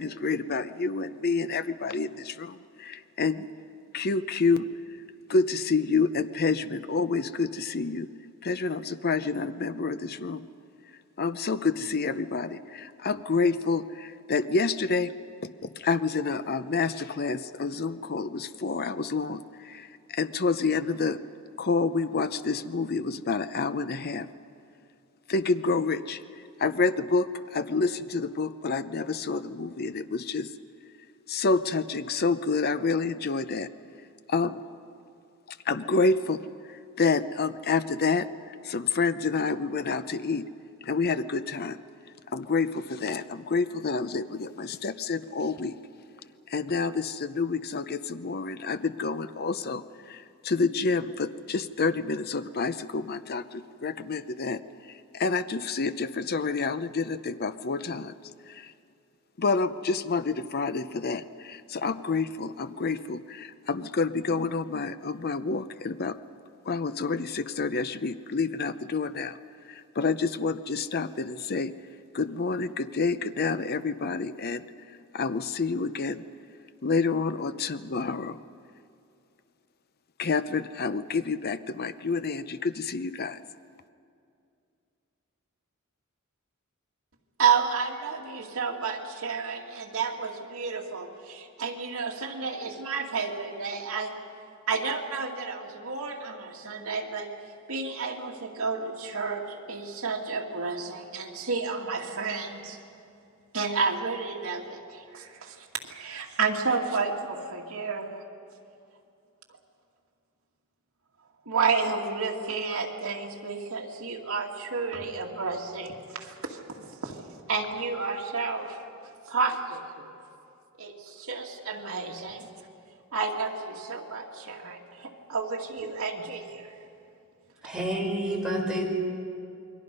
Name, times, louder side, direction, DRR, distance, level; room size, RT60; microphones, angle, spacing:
voice 1, 0.0-3.5 3.9-4.7 5.3-8.1 8.4-10.5 11.2-15.1 15.4-21.2 21.6-24.3 25.3-26.2 26.6-30.5 31.3-33.7 34.3-34.6 35.5-36.4 36.7-38.3 38.6-40.5 40.8-41.8 42.3-45.7 46.5-54.6 54.9-58.1 58.5-58.7 59.4-66.2 66.7-69.4 69.7-71.7 72.1-74.6 75.1-76.2 76.8-78.4 80.2-83.4, left 4 dB, 45° left, 12 dB, 0.6 m, -28 dB
voice 2, 87.4-94.1 94.7-97.3 97.7-102.8 103.5-108.2 111.5-117.1 117.5-118.8 119.3-120.1 120.8-122.5 123.1-126.7, right 5 dB, 80° right, 0 dB, 2.3 m, -31 dB
voice 3, 127.6-128.9, equal, 5° right, -2 dB, 4.0 m, -29 dB
28.5 x 22.0 x 5.4 m, 2.5 s
head